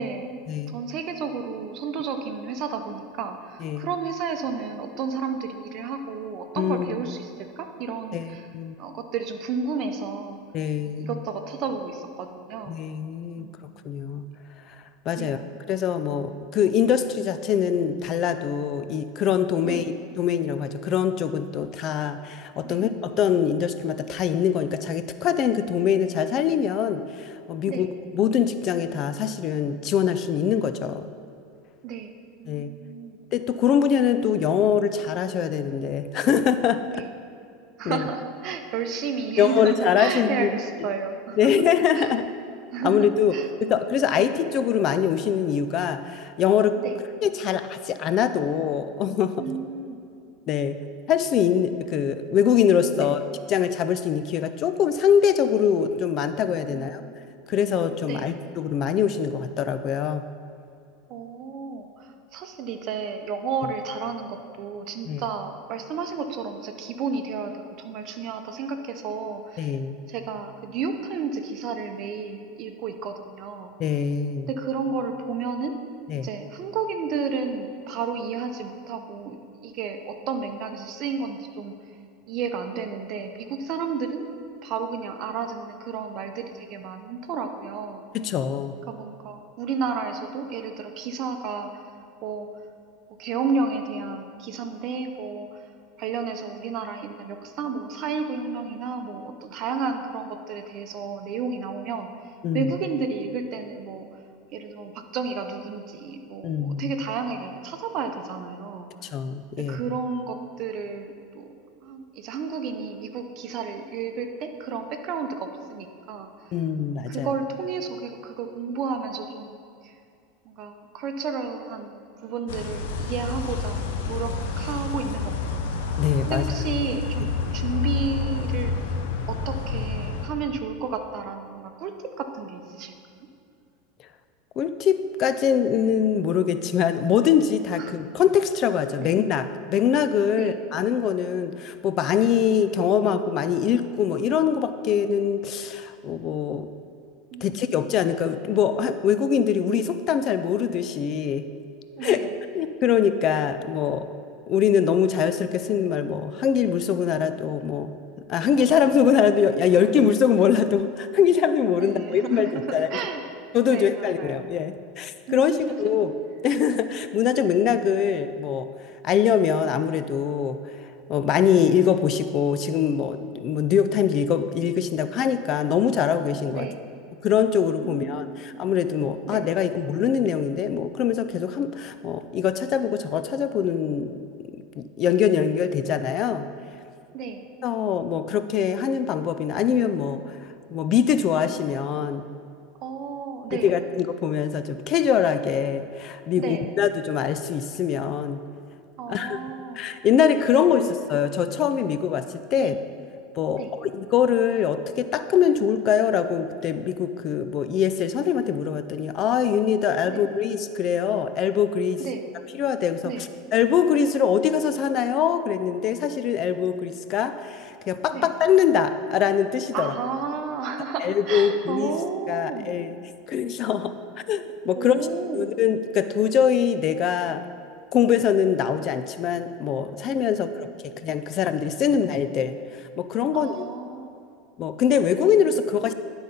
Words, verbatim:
네. 전 세계적으로 선도적인 회사다 보니까 네. 그런 회사에서는 어떤 사람들이 일을 하고 어떤 걸 배울 수 음. 있을까? 이런 네. 음. 어, 것들이 좀 궁금해서 네. 이것저것 찾아보고 있었거든요. 네. 그렇군요. 맞아요. 네. 그래서 뭐 그 인더스트리 자체는 달라도 이 그런 네. 도메인 도메인이라고 하죠. 그런 쪽은 또 다 어떤 회 어떤 인더스트리마다 다 있는 거니까 자기 특화된 그 도메인을 잘 살리면 어 미국 네. 모든 직장에 다 사실은 지원할 수는 있는 거죠. 네. 네. 음, 근데 또 고런 분야는 또 영어를 잘하셔야 되는데. 네. 네. 열심히 영어를 잘하시는 분이 해야겠어요. 네. 아무래도 그래서 그래서 아이티 쪽으로 많이 오시는 이유가 영어를 네. 그렇게 잘 하지 않아도 음, 네. 할 수 있는 그 외국인으로서 네. 직장을 잡을 수 있는 기회가 쪼금 상대적으로 좀 많다고 해야 되나요? 그래서 좀 아이티 네. 쪽으로 많이 오시는 것 같더라고요. 어, 사실 이제 네. 영어를 잘하는 것도 네. 진짜 말씀하신 것처럼 진짜 기본이 되어야 되고 정말 중요하다 생각해서 네. 제가 그 뉴욕타임즈 기사를 매일 읽고 있거든요. 네. 근데 그런 거를 보면은 네. 이제 한국인들은 바로 이해하지 못하고 이게 어떤 맥락에서 쓰인 건지 좀 이해가 안 되는데 미국 사람들은 바로 그냥 알아듣는 그런 말들이 되게 많더라고요. 그쵸. 그러니까 뭔가 우리나라에서도 예를 들어 기사가 뭐, 뭐 계엄령에 대한 기사인데 뭐 관련해서 우리나라에 있는 역사, 뭐 사일구 혁명이나 뭐 어떤 다양한 그런 것들에 대해서 내용이 나오면 음. 외국인들이 읽을 때는 뭐 예를 들어 박정희가 누군지 뭐 되게 음. 다양하게 찾아봐야 되잖아요. 그쵸. 근데 예. 그런 것들을 또 이제 한국인이 미국 기사를 읽을 때 그런 백그라운드가 없으니까 음 맞아요. 그걸 통해서 그- 그걸 공부하면서 좀 뭔가 컬처럴한 부분들을 이해하고자 노력하고 있는 것 같아요. 네 근데 맞아요. 혹시 좀 네. 준비를 어떻게 하면 좋을 것 같다라는 뭔가 꿀팁 같은 게 있으실까요? 꿀팁까지는 모르겠지만 뭐든지 다 그 컨텍스트라고 하죠. 네. 맥락. 맥락을 네. 아는 거는 뭐 많이 경험하고 많이 읽고 뭐 이런 거밖에는 어 뭐 대책이 없지 않을까. 뭐 하 외국인들이 우리 속담 잘 모르듯이 네. 그러니까 뭐 우리는 너무 자연스럽게 쓰는 말 뭐 "한 길 물속은 알아도 뭐 아 한 길 사람 속은 알아도 야 열 길 물속은 몰라도 한 길 사람은 모른다." 뭐 이런 말도 있잖아요. 저도 좀 네, 헷갈리고요. 맞아요. 예. 그런 식으로 문화적 맥락을 뭐 알려면 아무래도 어 많이 읽어 보시고 지금 뭐 뭐 뉴욕타임즈 읽어 읽으신다고 하니까 너무 잘하고 계신 것 같아요. 네. 그런 쪽으로 보면 음, 아무래도 뭐 '아 네. 내가 이거 모르는 내용인데?' 뭐 그러면서 계속 한 어 이거 찾아보고 저거 찾아보는 연결 연결되잖아요. 네. 그래서 뭐 그렇게 하는 방법이나 아니면 뭐 뭐 미드 좋아하시면 어, 미드 같은 네. 거 보면서 좀 캐주얼하게 미국 네. 문화도 좀 알 수 있으면 어, 옛날에 그런 거 있었어요. 저 처음에 미국 왔을 때 뭐 "어 네. 이거를 어떻게 닦으면 좋을까요?"라고 그때 미국 그 뭐 이에스엘 선생님한테 물어봤더니 "아 you need a elbow 네. grease." 그래요. elbow grease가 네. 필요하대요. 그래서 네. "elbow grease를 어디 가서 사나요?" 그랬는데 사실은 elbow grease가 그냥 빡빡 네. 닦는다라는 뜻이더라고요. 아하. elbow grease가 오. 예. 그래서 뭐 그런 오. 식으로는 그러니까 도저히 내가 공부에서는 나오지 않지만 뭐 살면서 그렇게 그냥 그 사람들이 쓰는 말들 뭐 그런 거는 어. 뭐 근데 외국인으로서 그거가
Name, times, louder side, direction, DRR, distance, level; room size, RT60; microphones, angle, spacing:
voice 1, 0.0-0.4 0.7-8.5 8.8-10.4 10.8-12.8 13.4-13.9 15.2-15.4 19.6-19.9 22.6-22.8 27.7-27.9 31.8-33.2 36.9-37.1 37.8-41.5 41.9-42.2 42.7-43.5 44.2-44.3 46.8-47.0 49.4-50.0 52.9-53.1 56.7-57.4 58.0-58.3 61.1-69.7 70.1-73.7 74.5-75.8 76.2-81.7 82.3-84.2 84.6-88.0 88.9-91.8 92.2-92.5 93.2-95.6 96.0-102.1 102.5-104.1 104.5-108.9 109.6-111.5 111.8-116.3 117.1-119.6 119.8-119.9 120.4-125.3 126.3-128.9 129.3-133.3 137.8-138.0 139.0-139.1 140.3-140.6 147.3-147.9 152.0-152.4 158.7-158.8 159.7-159.9 161.8-163.2 163.6-164.4 165.3-166.0 176.5-176.8 177.8-178.6 179.3-179.4 187.1-187.5 192.8-193.8 196.4-196.7 199.0-199.8 200.5-200.9 202.5-202.8 203.5-203.7 210.1-210.2 212.0-212.3 213.0-213.3 218.1-218.3 219.7-222.7 224.7-225.6 230.3-231.0 233.3-234.2, right 5 dB, 55° right, 7 dB, 0.7 m, -32 dB
voice 2, 6.6-7.0 8.1-8.7 10.5-11.2 12.7-13.5 13.8-14.3 15.1-15.4 15.7-19.8 20.2-27.9 28.1-31.1 32.5-32.7 33.3-37.0 37.8-38.1 39.4-40.5 41.4-42.2 42.8-46.8 47.2-49.6 50.5-50.8 51.1-53.2 53.5-57.0 57.5-60.3 65.1-65.2 69.6-70.0 73.8-74.5 76.1-76.3 88.1-88.7 102.4-102.7 106.4-106.9 109.0-109.8 116.5-117.3 126.0-126.6 134.6-146.7 147.4-151.5 152.0-152.2 152.5-154.1 154.5-157.9 158.3-162.9 163.5-165.5 165.8-166.1 166.4-168.7 169.0-170.6 171.1-176.7 177.2-184.2 184.8-186.5 187.6-190.3 190.7-192.3 193.5-198.4 199.1-199.4 199.8-202.3 202.5-202.8 203.4-212.0 212.6-213.1 213.5-219.9 221.0-221.9 222.3-222.9 223.3-223.9 224.3-224.9 225.3-227.4 227.9-230.7 231.0-232.5 233.0-233.7 234.6-235.9, left 8 dB, 45° left, 11 dB, 0.4 m, -23 dB
sound 1, 122.5-130.3, left 4 dB, 80° left, 0.7 m, -28 dB
11.5 x 3.9 x 5.4 m, 2.4 s
hypercardioid pair, 105°, 0 cm